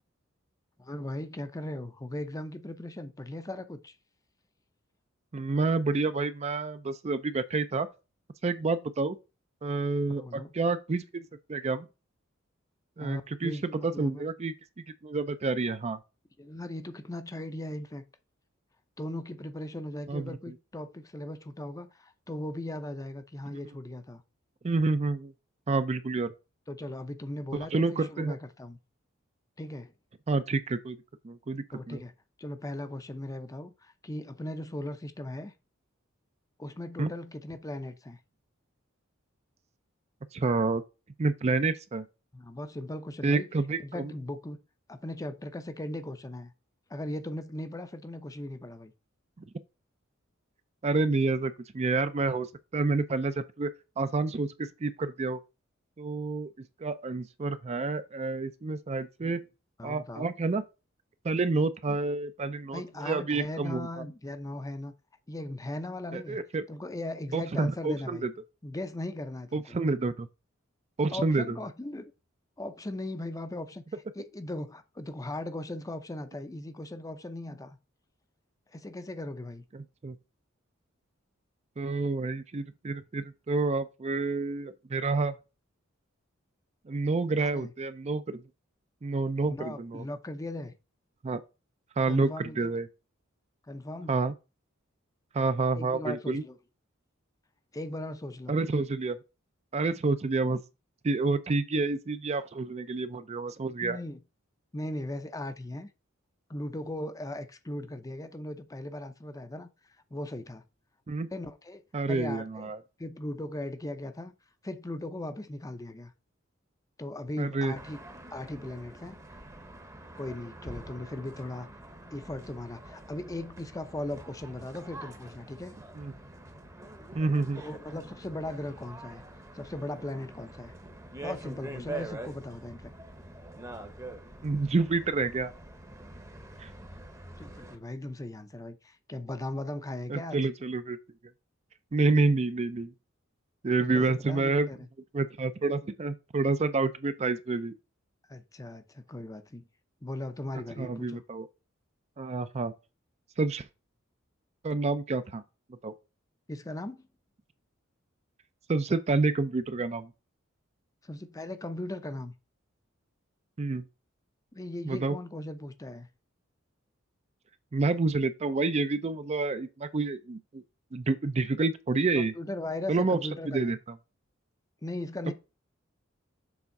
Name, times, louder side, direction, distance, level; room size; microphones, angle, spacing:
voice 1, 0.8-4.0 10.1-10.5 13.0-14.3 16.4-18.0 19.0-24.2 26.7-28.8 29.6-29.9 31.7-32.1 32.4-35.5 36.6-38.2 42.3-43.5 43.8-44.6 44.9-46.5 46.9-48.9 59.2-59.3 59.8-60.3 61.9-62.0 62.7-64.9 65.3-66.4 66.7-68.3 68.6-69.8 71.1-72.1 72.6-73.8 74.1-77.8 78.7-79.6 87.4-87.7 89.5-90.8 92.1-92.7 93.7-94.1 95.7-96.6 97.7-98.5 103.8-104.2 104.7-105.9 106.5-109.7 110.1-110.6 111.3-112.7 113.0-114.3 114.6-116.1 117.0-118.0 118.3-119.2 120.2-121.7 122.1-125.7 127.6-129.2 129.5-130.7 131.2-132.9 137.4-140.4 143.8-144.9 148.3-149.6 150.0-151.2 156.5-157.1 161.0-162.3 164.5-166.1 172.1-173.7 174.8-175.3, left 1 dB, 15° left, 0.6 m, -38 dB
voice 2, 5.3-7.9 8.4-9.2 9.6-11.9 13.0-13.5 13.8-14.5 15.0-16.0 20.1-20.4 24.6-25.3 25.7-26.3 27.7-28.4 30.3-31.0 31.2-32.0 37.0-37.1 40.3-40.8 41.2-42.1 43.2-44.1 50.8-52.5 52.7-53.7 54.0-55.4 56.0-59.5 59.8-60.6 61.2-63.9 66.1-66.6 67.3-68.3 69.5-70.3 71.0-71.6 80.0-80.2 81.8-85.4 86.9-88.4 89.0-90.0 91.2-91.4 92.0-92.9 94.1-94.3 95.3-96.4 98.5-99.2 99.7-100.6 101.0-104.0 111.1-111.3 111.9-112.8 117.4-117.7 126.0-126.1 127.1-127.6 134.4-135.5 136.6-136.7 140.1-141.0 141.9-142.9 143.6-144.7 145.1-147.7 150.8-151.5 152.2-152.7 153.4-153.7 154.6-155.4 155.8-155.9 158.7-160.1 163.6-163.8 164.9-165.2 167.7-170.6 170.9-172.3 172.9-173.2 173.5-173.8 175.3-175.4, right 3 dB, 30° right, 0.4 m, -28 dB
sound 1, 117.8-137.8, right 2 dB, 15° right, 0.9 m, -45 dB
7.1 x 3.5 x 5.3 m
head